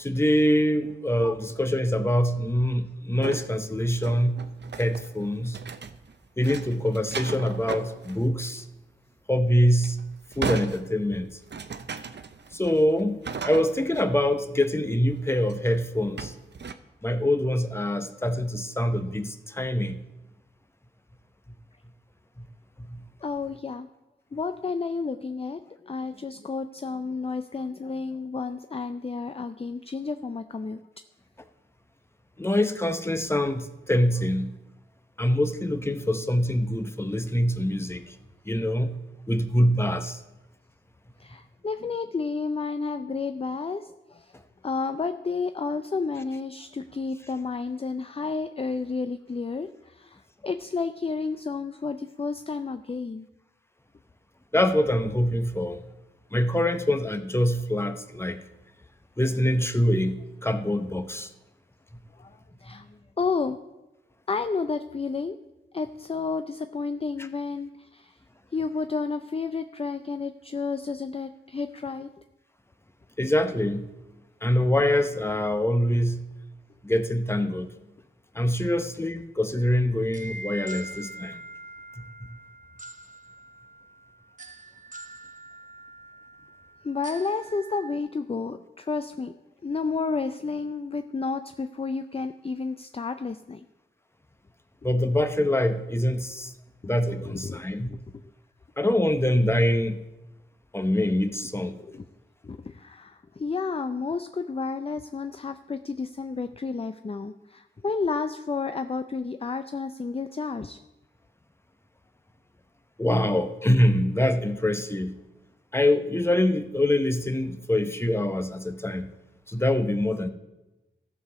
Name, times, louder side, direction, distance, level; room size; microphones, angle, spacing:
voice 1, 0.0-4.4 4.8-5.6 6.4-8.6 9.3-10.0 10.4-11.3 12.5-16.3 17.0-20.0 22.4-22.5 22.9-23.0 32.4-34.5 35.2-38.1 38.5-39.0 39.3-40.2 54.5-55.8 56.3-58.4 59.2-61.3 73.2-73.9 74.4-76.2 76.8-77.7 78.3-81.4 82.0-82.3 94.8-96.5 96.9-97.9 98.8-100.0 100.7-101.8 113.0-115.2 115.7-119.1 119.5-120.3, left 1 dB, 10° left, 0.8 m, -24 dB
sound 1, 3.2-6.1 6.4-8.3 8.6-8.7 9.6-14.0 15.1-15.8 16.2-16.7, right 5 dB, 60° right, 0.6 m, -36 dB
voice 2, 23.2-23.9 24.3-30.8 41.2-44.3 44.6-50.2 50.4-53.3 62.2-62.3 62.6-62.9 63.2-63.6 64.3-65.4 65.7-68.1 68.5-72.1 86.8-89.3 89.6-93.6 97.3-97.6 101.9-102.0 102.4-110.8, left 4 dB, 30° left, 0.4 m, -31 dB
sound 2, 79.5-88.0, right 2 dB, 40° right, 0.9 m, -43 dB
14.0 x 4.8 x 6.7 m
wide cardioid pair, 60°, 20 cm